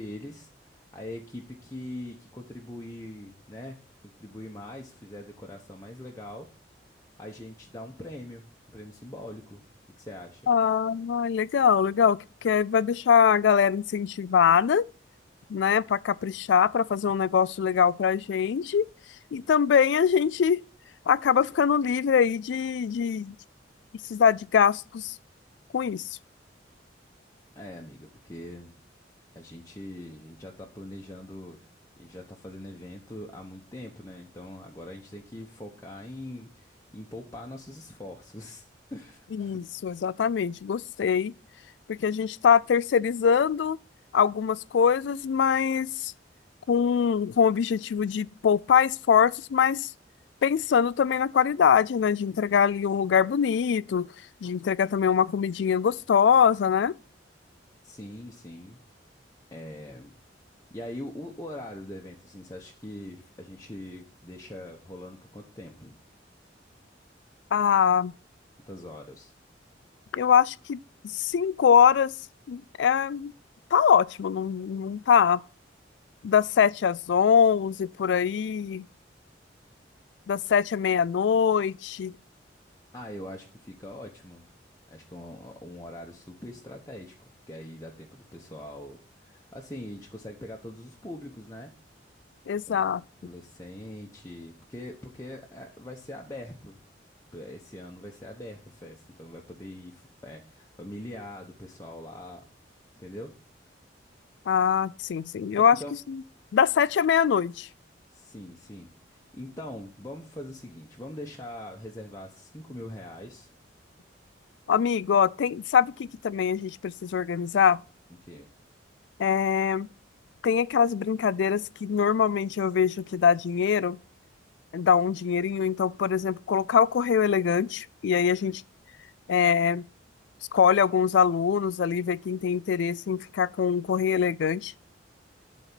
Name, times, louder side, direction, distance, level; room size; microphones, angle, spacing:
voice 1, 0.0-3.8 4.0-6.5 6.9-8.5 8.7-9.6 10.0-10.5 27.5-28.7 29.3-31.7 32.0-39.7 57.8-58.8 59.5-60.2 60.7-66.0 68.7-69.3 82.9-84.4 84.9-91.7 92.7-92.9 93.2-96.8 97.3-102.5 103.0-103.3 105.5-105.9 108.1-113.5 118.3-118.5, left 1 dB, 15° left, 1.0 m, -42 dB
voice 2, 10.5-14.9 15.5-18.9 19.3-20.6 21.1-23.3 24.1-25.1 25.7-26.0 39.3-41.3 41.9-43.8 44.1-46.1 46.7-49.9 50.4-54.1 54.4-56.9 67.5-68.1 70.1-70.8 71.1-72.1 72.5-73.3 73.7-75.4 76.2-78.9 80.3-82.1 92.5-93.0 104.5-105.8 106.1-106.2 106.5-107.7 114.7-117.8 119.2-119.9 120.4-124.0 124.7-128.6 129.3-129.9 130.5-134.7, left 7 dB, 75° left, 0.3 m, -23 dB
11.5 x 4.2 x 6.0 m
head